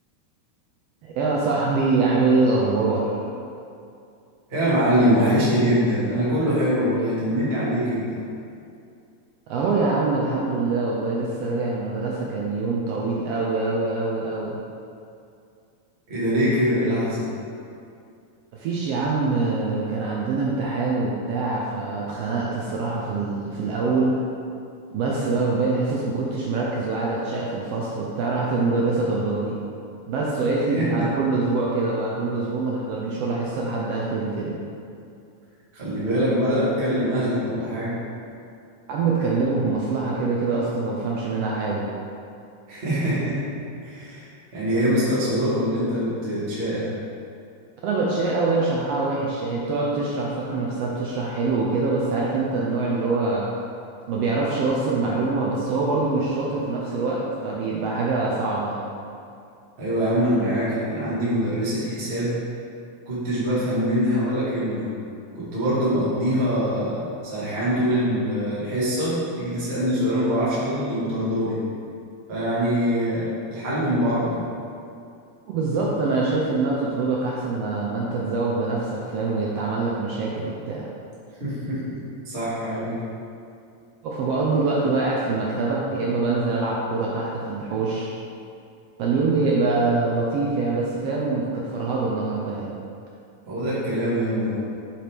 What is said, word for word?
يا صاحبي عامل ايه الاخبار؟ يا معلم، وحشني جدا. انا كله حلو والله. طمني عليك انت. اهو يا عم الحمد لله، والله لسه راجع من المدرسة، كان يوم طويل اوي اوي اوي اوي. ايه ده؟ ليه كده؟ ايه اللي حصل؟ مفيش يا عم، كان عندنا امتحان وبتاع فاتخنقت الصراحة في ال... في الاول. بس بقى في باقي الحصص ما كنتش مركز وقاعد اتشقى في الفصل وبتاع، راحت المدرسة طرداني. بس وقالت لي تعالى كل اسبوع كده بقى، كل اسبوع ما تحضرليش ولا حصة لحد اخر الترم. خلي بالك بقى، لا تكلم اهلك ولا حاجه. عم تكلمهم مصلحة، كده كده اصلا ما بفهمش منها حاجة. يعني هي مستقصداكوا ان انت بتتشقى؟ انا بتشاقى وهي شرحها وحش، يعني بتقعد تشرح فاكرة نفسها بتشرح حلو وكده، بس عارف انت النوع اللي هو ما بيعرفش يوصل معلومة، بس هو برضه مش شاطر في نفس الوقت، فبيبقى حاجة صعبة يعني. ايوه يا عم، انا معاك. انا كان عندي مدرسة حساب، كنتش بفهم منها ولا كلمة. كنت برضو مقضيها سرحان طول ال- الحصة. تيجي تسألني سؤال ما بعرفش ارد تقوم طرداني. فيعني الحال من بعضه يعني. بالظبط، انا شايف انها تطردك احسن ما, ما انت تزوغ بنفسك، فاهم، ويتعمل لك مشاكل وبتاع. صح يا عم. فبقضي الوقت بقى قاعد في المكتبة، يا اما بنزل العب كورة تحت في الحوش. فاليوم بيبقى لطيف يعني، بس فاهم كانت فرهضة النهاردة يعني. هو ده الكلام يا ابني.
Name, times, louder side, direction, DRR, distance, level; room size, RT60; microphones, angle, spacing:
voice 1, 1.0-3.2 9.5-14.6 18.5-24.2 24.9-29.6 30.1-34.6 38.9-41.9 47.8-53.5 54.1-58.9 75.5-80.9 84.0-88.1 89.0-92.7, right 3 dB, 80° right, -4 dB, 1.4 m, -24 dB
voice 2, 4.5-8.2 16.1-17.3 30.7-31.1 35.7-38.0 42.7-43.4 43.8-46.9 59.8-62.4 63.1-64.9 65.3-71.6 72.3-74.4 81.4-82.0 82.2-83.0 93.5-94.5, equal, 30° right, -9 dB, 1.2 m, -23 dB
7.7 x 4.5 x 3.4 m, 2.5 s
omnidirectional pair, 3.5 m